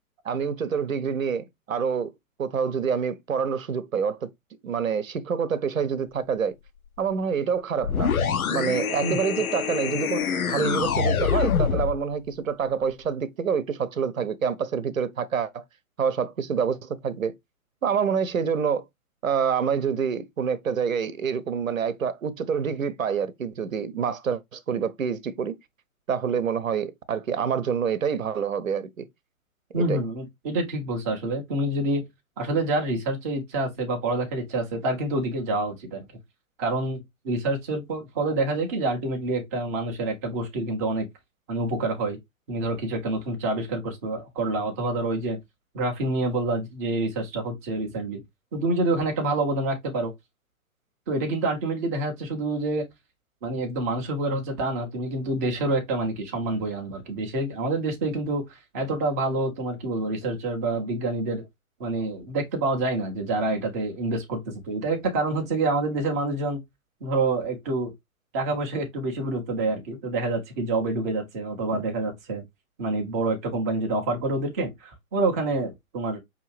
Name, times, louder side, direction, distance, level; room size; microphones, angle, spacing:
voice 1, 0.2-2.1 2.4-4.3 4.6-6.6 7.0-8.1 8.5-15.6 16.0-17.4 17.8-18.8 19.2-25.6 26.1-29.1 29.8-30.0 71.7-71.9, right 6 dB, 65° right, 0.8 m, -27 dB
sound 1, 7.8-12.0, left 7 dB, 75° left, 0.7 m, -25 dB
voice 2, 29.7-32.0 32.4-36.0 36.6-41.1 41.5-42.2 42.5-45.4 45.7-48.2 48.5-50.1 51.1-52.9 53.4-61.4 61.8-66.6 67.0-67.9 68.3-72.4 72.8-76.2, right 2 dB, 10° right, 0.6 m, -27 dB
5.4 x 2.7 x 3.1 m
figure-of-eight pair, 130°, 44 cm